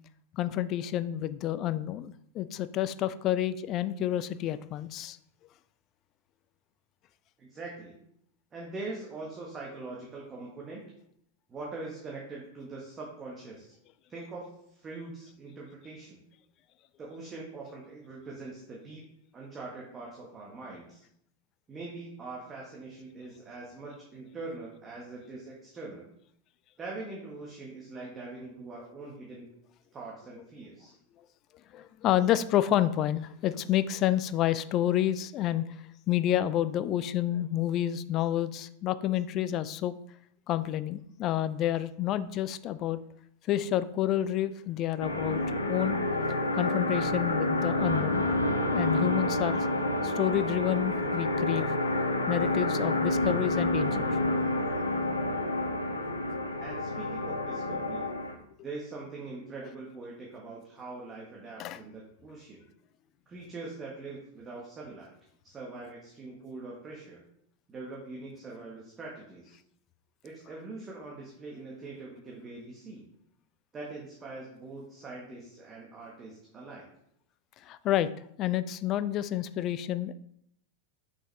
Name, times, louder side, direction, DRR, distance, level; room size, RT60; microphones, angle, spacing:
voice 1, 0.3-5.2 31.7-35.7 36.1-39.9 40.5-43.0 43.5-45.4 45.7-46.0 46.5-48.3 48.6-49.7 50.0-51.7 52.3-54.2 61.6-61.8 77.7-78.1 78.4-80.1, left 12 dB, 35° left, 14 dB, 0.3 m, -29 dB
voice 2, 7.4-8.0 8.5-10.8 11.5-13.7 14.1-16.2 17.0-19.0 19.3-21.0 21.7-26.1 26.8-29.5 29.9-30.9 56.6-58.1 58.6-62.6 63.3-65.1 65.4-67.2 67.7-69.6 70.2-73.0 73.7-76.8, right 3 dB, 20° right, -3 dB, 1.5 m, -43 dB
sound 1, 45.0-58.3, left 1 dB, 80° left, 0.7 m, -29 dB
6.3 x 5.7 x 3.4 m, 0.72 s
figure-of-eight pair, 90°, 0 cm